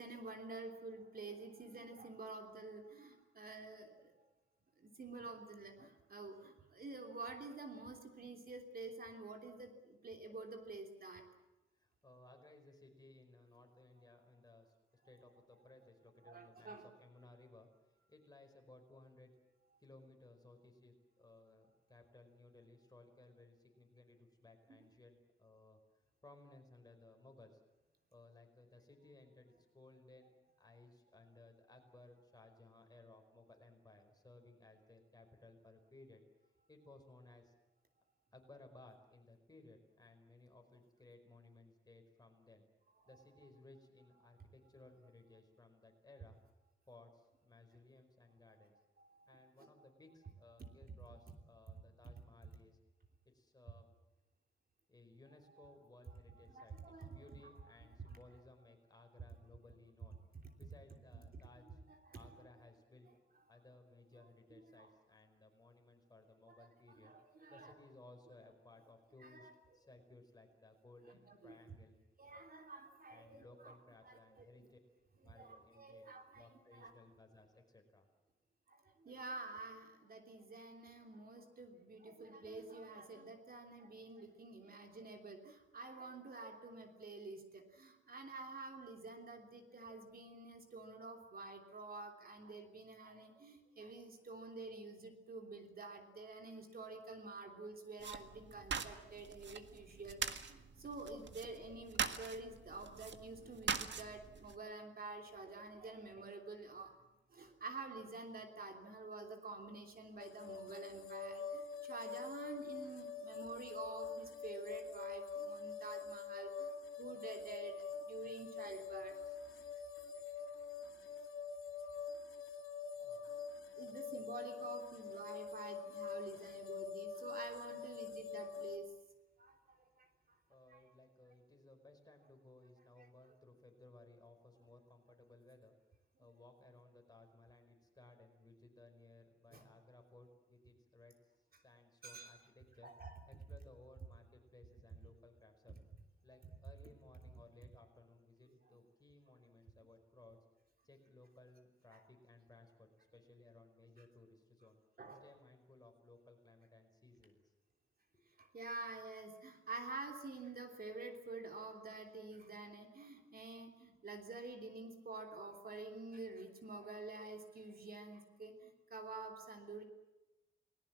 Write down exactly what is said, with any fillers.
and a wonderful place. It is an, a symbol of the uh, symbol of the uh, uh, what is the most precious place and what is the play about the place that Uh, Agra is a city in uh, North India in the s- state of Uttar Pradesh, located on the banks of Yamuna River. It lies about two hundred kilometers southeast its uh, capital, New Delhi. Historical, very significant. It looks back ancient uh, prominence under the Mughals. Uh, like uh, the city entered its golden age under the Akbar Shah Jahan era of Mughal Empire, serving as their capital for a period. It was known as Akbarabad in that period, and many of its great monuments date from then. The city is rich in architectural heritage from that era, forts, mausoleums, and gardens. And one of the big uh, key draws, uh, the Taj Mahal, is it's uh, a UNESCO World Heritage Site. Its beauty and symbolism make Agra globally known. Besides the Taj, Agra has built other major heritage sites and the monuments for the Mughal period. The city is also a part of tourist circuits like the Golden Triangle and local travel and heritage marvel in the of traditional bazaars, et cetera. Yeah, I- that is an uh, most beautiful place you have said. That's an uh, being looking imaginable. I want to add to my playlist, and I have listened that it has been a stone of white rock, and there been an uh, heavy stone they used to build that. There are historical marbles where has been constructed heavy crucial. So, is there any victories of that used to visit that Mughal Empire, Shah Jahan? Is there memorable? Uh, I have listened that Taj Mahal was a combination by the Mughal Empire. Shah Jahan, in memory of his favorite wife Mumtaz Mahal, who died during childbirth, is the symbolic of his wife. I have listened about this, so I want to visit that place. Uh, like uh, it is the best time to go is November through February offers more comfortable weather. Uh, walk around the Taj Mahal and its garden, visit the nearby Agra Fort with its red sandstone architecture, explore the old marketplaces and local crafts. Uh, Like early morning or late afternoon, visit to key monuments, avoid crowds, check local traffic and transport, especially around major tourist zones. Stay mindful of local climate and seasons. Yeah, yes. I have seen the favorite food of that is an a luxury dining spot offering rich Mughalese cuisines, k- kebabs, tandoori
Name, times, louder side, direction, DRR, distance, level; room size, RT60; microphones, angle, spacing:
voice 1, 0.0-4.1 4.8-11.2 16.3-16.9 24.7-24.8 49.0-49.7 56.5-57.2 58.0-58.2 61.1-61.2 62.1-62.2 64.7-64.9 66.5-66.7 67.0-67.7 69.2-69.5 71.3-71.6 72.2-73.7 74.0-74.7 75.2-76.9 78.7-106.9 107.3-119.2 123.7-128.9 129.4-130.1 130.7-130.8 139.5-139.6 142.0-142.3 142.8-143.2 151.9-152.0 155.0-155.2 158.4-169.8, right 3 dB, 45° right, 4 dB, 3.2 m, -49 dB
voice 2, 11.7-14.7 15.0-19.3 19.8-25.8 26.2-27.6 28.1-30.3 30.6-36.2 36.7-37.5 38.3-42.7 43.1-46.4 46.9-48.8 49.3-52.8 53.2-53.9 54.9-60.2 60.5-61.8 62.1-63.1 63.5-67.1 67.5-72.0 73.1-74.8 75.2-76.0 76.3-78.1 123.0-123.3 130.5-135.7 136.2-141.2 141.6-142.9 143.3-145.8 146.2-150.4 150.8-154.8 155.2-157.5, left 2 dB, 20° left, 4 dB, 4.9 m, -62 dB
sound 1, 98.0-104.6, right 6 dB, 65° right, 1.7 m, -43 dB
sound 2, 110.2-128.8, left 5 dB, 90° left, 2.6 m, -46 dB
30.0 x 20.0 x 7.5 m, 1.0 s
wide cardioid pair, 135°, 20 cm